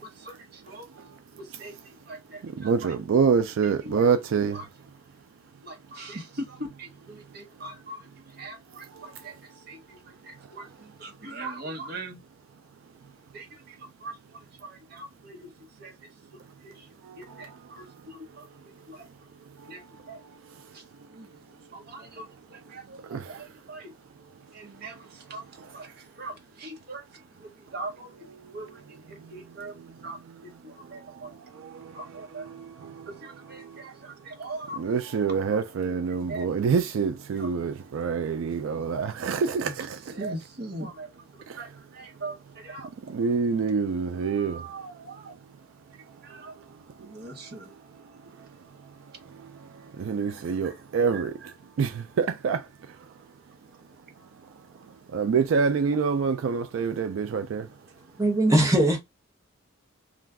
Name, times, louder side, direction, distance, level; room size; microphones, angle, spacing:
voice 1, 0.0-0.8 1.4-3.0 3.6-4.1 4.5-4.7 5.6-8.0 8.4-9.3 9.7-10.0 10.2-12.2 13.3-13.8 14.0-14.1 14.6-15.5 15.8-15.9 16.6-16.8 17.2-18.5 18.9-19.1 19.7-19.8 20.1-20.2 20.7-20.8 21.1-21.3 21.7-23.9 24.5-27.0 27.4-28.1 28.5-28.8 29.1-30.2 30.6-31.3 31.9-32.4 33.1-34.8 35.5-35.6 36.3-36.5 36.9-37.0 37.3-37.5 38.7-39.1 39.6-41.1 41.6-42.9 44.2-45.3 46.2-46.5 47.0-47.7 50.2-50.3 50.6-50.7 51.1-51.5 57.0-57.1, right 2 dB, 50° right, 1.0 m, -41 dB
voice 2, 2.6-4.6 23.1-23.2 31.8-31.9 32.9-33.1 33.6-33.8 34.8-39.9 43.1-44.6 50.0-51.3 51.8-52.6 55.1-57.7, right 5 dB, 80° right, 0.3 m, -26 dB
voice 3, 58.2-59.0, right 1 dB, 15° right, 0.7 m, -20 dB
2.5 x 2.3 x 3.4 m
head